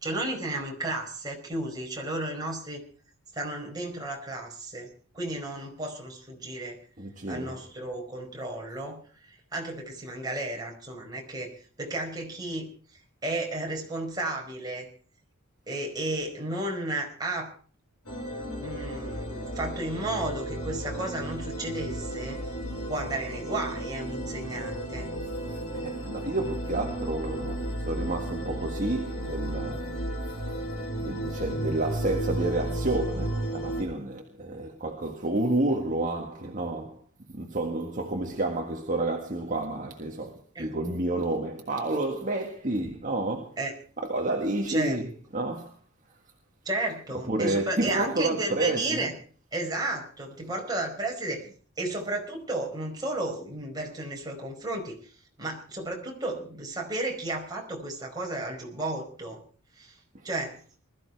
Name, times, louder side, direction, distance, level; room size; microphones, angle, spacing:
voice 1, 0.0-2.8 3.3-6.8 7.3-9.0 9.5-11.5 11.8-12.7 13.2-14.9 15.7-17.5 18.6-22.4 22.9-25.1 40.5-40.7 43.6-43.7 44.7-45.0 46.6-49.1 49.5-51.4 51.8-54.9 55.4-59.4 59.8-60.0 60.2-60.6, right 2 dB, 20° right, 5.0 m, -33 dB
voice 2, 7.0-7.6 25.7-29.9 30.2-30.6 30.9-37.0 37.3-43.5 44.0-45.1 45.3-45.8 47.3-49.1 60.1-60.3, right 2 dB, 35° right, 1.7 m, -30 dB
sound 1, 18.1-33.8, right 1 dB, 75° left, 3.6 m, -33 dB
21.0 x 14.0 x 4.6 m
head